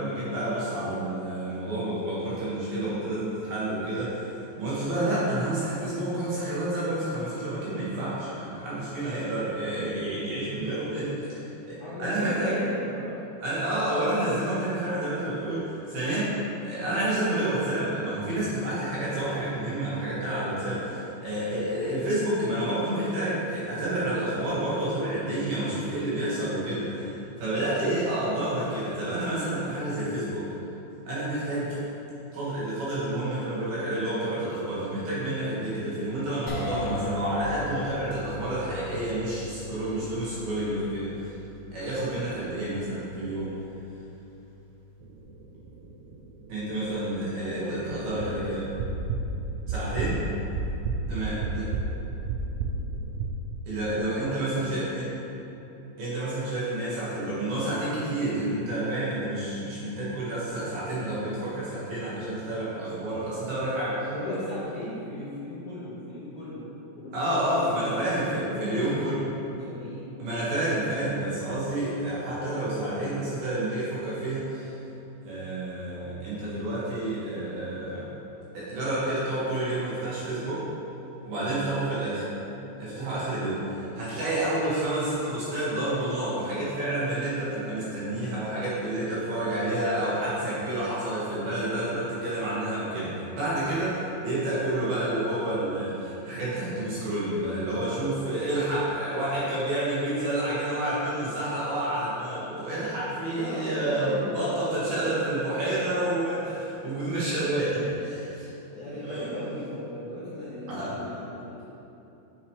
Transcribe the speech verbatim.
جيت بقى ابص على ال- الموضوع وفكرت ان المشكله وابتدت تتحل وكده، ما قلتش بقى لا انا همسح الفيسبوك وهمسح الواتساب وهمسح الماسنجر، اكيد ما ينفعش، ما ما حدش فينا هيقدر ي- ي- يعيش من غيرهم كده. عندك انا حق محتاج، فعلا والله. انا اه اولا زي ما قلت لك فعلا زي ما انت بتقول، ثانيا انا عايش ازاي من غير واتساب؟ ما هو في ناس بتبعت لي حاجات سواء حاجات مهمه او حاجات كده على الواتساب. آه ال- ال- الفيسبوك ما انا برضو محتاج اتابع الاخبار برضو، اتابع الدنيا واشوف ايه اللي بيحصل وكده. فبدات ايه اقدرها كده. طب انا مثلا في حاجه زي الفيسبوك، انا محتاج فاضل الفاضل المهم اللي انا بقول لك عليه اللي هو متابعه الاخبار دي، محتاج منك قد ايه كده في اليوم انت لما تقدرها مثلا، او على قد متابعه الاخبار الحقيقيه مش سكرول مش دوم سكرولنج وكده، آه، ياخد منك قد ايه مثلا في اليوم؟ انت مثلا آه، ت- تقدر قد كده؟ ساعتين؟ تمام. لا، لو لو انت مثلا شايف انت, انت مثلا شايف ان هي ساعتين، رغم ان هو ساعتين كتير، ان انت فاهم انت مش مش محتاج كل س- ساعتين، لو بتفكر ساعتين علشان تتابع اخبار، اصل انت اقول لك حاجه. انا بقول لك ساعتين في اليوم، في اليوم كله، في اليوم كله، اه اه، ما انا وبتستخدمهم فاهم في, في اليوم وبتستخدمهم كله. متتابعين. ما انا فاهم فاهم بس قصدي حتى لو ساعتين، اصل انت لما تيجي تفكر فيها، آه انت دلوقتي آه جرب كده تقعد طول اليوم ما تفتحش فيسبوك، وبعدين افتحه في الاخر، افتحه اخر اليوم، هتلاقي اول خمس ست بوستات ضرب نار وحاجات فعلا من اللي انت بتبقى مستنيها، وحاجات من اللي انت بتتفرج عليها، او حادثة كبيرة حصلت في البلد بقى تقدر تتكلم عنها وكده. بعد كده يبدأ كله بقى اللي هو ال- الحاجات بتاعت الدوم سكرولنج بقى، اللي هو شوف الحق واحد كان بيعمل بيتزا العجينة وقعت منه اتزحلق وقع على دماغه، الحق في اه آه، بالظبط. بطة بتتشقلب في البحيرة و... وبدون الشواية. يعني حاجات رهيبة والله، بجد يعني الواحد آه. يعني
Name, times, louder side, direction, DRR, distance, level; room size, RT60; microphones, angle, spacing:
voice 1, 0.0-4.3 4.6-12.6 13.4-16.3 16.6-30.5 31.1-31.8 32.3-41.3 41.7-43.6 46.5-48.7 49.7-50.2 51.1-51.7 53.7-55.1 56.0-64.0 67.1-69.2 70.2-74.7 75.2-78.0 78.5-80.6 81.2-82.3 82.8-108.5 109.0-109.3 110.7-110.9, right 1 dB, 60° right, -10 dB, 3.2 m, -29 dB
voice 2, 11.8-13.2 47.4-48.4 54.1-54.9 63.9-66.6 67.0-69.4 69.7-70.1 103.3-104.5 104.8-105.6 108.7-111.6, left 1 dB, 75° left, -10 dB, 1.7 m, -36 dB
sound 1, 36.5-48.8, left 2 dB, 55° left, 2.3 m, -40 dB
sound 2, 45.0-53.3, right 3 dB, 85° right, 3.2 m, -33 dB
9.5 x 7.1 x 3.2 m, 3.0 s
omnidirectional pair, 5.8 m